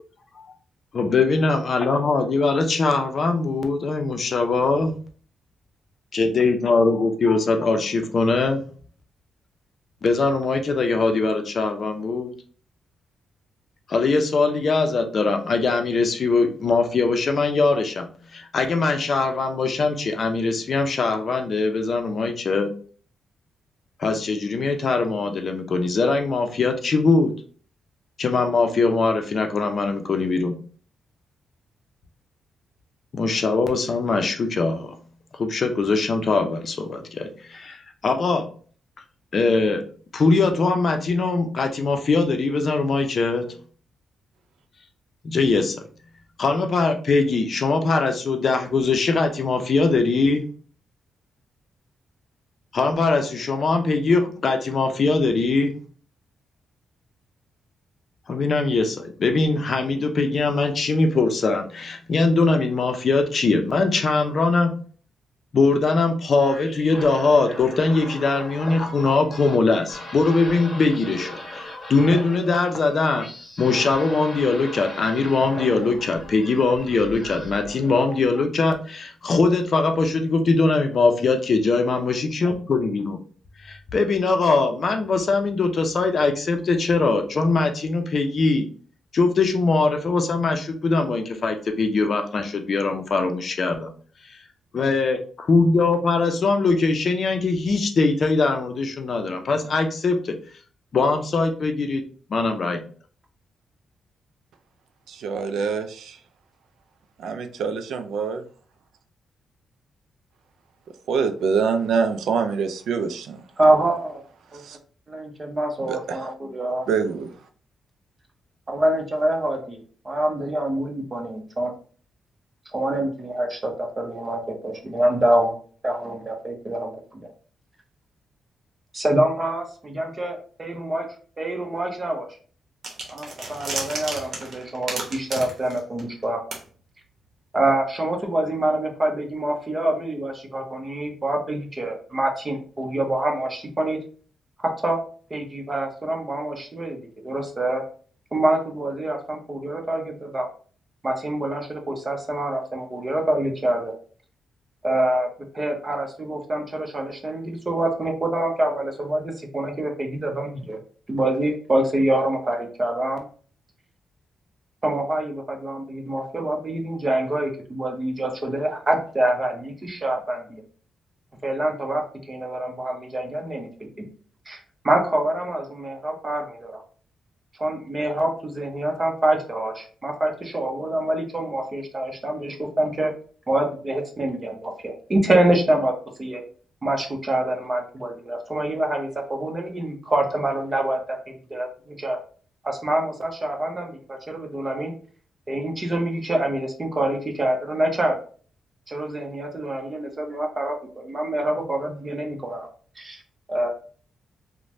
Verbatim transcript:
خب ببینم الان هادی برای شهروند بود این مشتبه که دیتا رو گفتی وسط آرشیو کنه. بزن رو مایی که اگه هادی برای شهروند بود. حالا یه سوال دیگه ازت دارم، اگه امیر اسپی مافیا باشه من یارشم، اگه من شهروند باشم چی؟ امیر اسپی هم شهرونده؟ بزن رو مایی که پس چجوری میای طرح معادله میکنی؟ زرنگ مافیات کی بود که من مافیا معرفی نکنم منو میکنی بیرون؟ مشتبه واسه هم مشکوکه. آقا خوب شد گذاشتم تا اول صحبت کردی. آقا پوریا تو هم متین و قطعی مافیا داری؟ بزن رو مایکت. جا یه سر خانم پر... پیگی شما پرستو ده گذاشتی قطعی مافیا داری؟ خانم پرستو شما هم پیگی قطعی مافیا داری؟ ببینم یه سایت. ببین حمید و پیگی هم من چی میپرسن؟ میگن دونم این مافیات کیه؟ من چمرانم بردنم پاوه توی دهات، گفتن یکی در میون خونه ها کموله است، برو ببین بگیرشو. دونه دونه در زدم. مشتبه با هم دیالوگ کرد، امیر با هم دیالوگ کرد، پگی با هم دیالوگ کرد، متین با هم دیالوگ کرد. خودت فقط پاشدی گفتی دونم این مافیات که جای من باشی کیو میکنی بیرون؟ ببین آقا من واسه همین دوتا ساید اکسپت. چرا؟ چون متین و پگی جفتشون معارفه واسه هم مشکوک بودن، با اینکه فکت پگی و وقت نشد بیارم و فراموش کردم. و پوریا و پرستو هم لوکیشنی هن که هیچ دیتایی در موردشون ندارم، پس اکسپت با هم سایت بگیرید، منم رای میدم. چالش همین چالش هم باید به خودت بدم. نه میخوام امیر اسپی رو بشنم. اینکه من صحبت کنم پوریا بگو. اول اینکه آقای هادی ما هم داری آمبول میکنیم، چون شما نمیتونی هشتاد دفعه روی مارکت باشید، هم دهم دهم دفعه که دارم بکنم. صدام هست؟ میگم که ای رو مایک ای رو مایک نباشه. من اصلا علاقه ندارم صدای شما رو بیشتر از دهنتون گوش کنم. شما تو بازی منو میخواید بگی مافیا، میری باید چیکار کنی؟ باید بگی که متین پوریا با هم آشتی کنید، حتی پیگی پرستو هم با هم آشتی بدید دیگه، درسته؟ چون من تو بازی رفتم پوریا رو تارگت دادم، متین بلند شده پشت سرست من رفتم پوریا رو تارگت کرده. به پرستو گفتم چرا چالش نمیگیری صحبت کنی؟ خودم هم که اول صحبت سیفونه که به پیگی دادم دیگه، تو بازی باکس یارو خرید کردم. شما اگه بخواید به من بگید مافیا، باید بگید این جنگایی که تو بازی ایجاد شده حداقل یکی شهروندیه. فعلا تا وقتی که اینا دارن با هم میجنگن نمیتونید. من کاورم از اون مهراب برمی‌دارم، چون مهراب تو ذهنیاتم فکت داشت، من فکتشو آوردم ولی چون مافیاش داشتم بهش گفتم که باید بهت نمیگم مافیا. این ترنش نباید واسه مشکوک کردن من تو بازی میرفت. تو مگه به همین صفحه نمیگین کارت منو نباید دفعه می‌کرد؟ پس من مثلا شهروندم دیگه، چرا به دونمین این چیزو میگی که امیر اسپین کاری که کرده رو نکرد؟ چرا ذهنیت دونمین نسبت به من خراب می‌کنی؟ من مهرابو کاور دیگه نمی‌کنم.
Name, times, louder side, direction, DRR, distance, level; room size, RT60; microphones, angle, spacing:
voice 1, 0.9-5.0 6.1-8.6 10.0-12.3 13.9-18.1 18.3-22.7 24.0-27.3 28.2-30.5 33.1-34.9 35.4-38.5 39.3-39.8 40.1-43.4 45.2-45.8 46.4-50.4 52.7-55.8 58.3-64.7 65.5-73.2 73.6-83.2 83.6-88.7 89.1-93.7 94.7-100.3 100.9-102.0 102.3-102.8, left 3 dB, 55° left, 5 dB, 0.5 m, -21 dB
sound 1, 66.4-78.4, left 1 dB, 25° left, 1.1 m, -37 dB
voice 2, 105.1-106.2 107.2-108.4 111.1-113.4 114.6-114.8 115.9-116.2 116.9-117.3, right 5 dB, 80° right, 8 dB, 0.3 m, -25 dB
voice 3, 113.6-114.2 114.5-114.6 115.1-116.9 118.7-121.7 122.7-125.6 125.8-126.9 128.9-129.6 129.9-131.1 131.4-132.3 133.1-136.4 137.5-144.0 144.6-145.0 145.3-147.0 147.2-147.8 148.3-150.5 151.0-153.9 154.8-155.3 155.5-160.8 161.1-163.2 164.8-170.6 171.4-174.0 174.5-174.6 174.8-176.8 177.6-183.1 183.5-186.4 186.8-192.2 192.6-194.9 195.5-198.2 198.9-202.7 203.0-203.2 203.5-203.7, right 1 dB, 30° right, 2 dB, 0.8 m, -25 dB
sound 2, 132.8-136.2 136.5-136.6, right 3 dB, 60° right, 0.9 m, -32 dB
3.0 x 2.1 x 2.6 m, 0.43 s
cardioid pair, 75°, 0 cm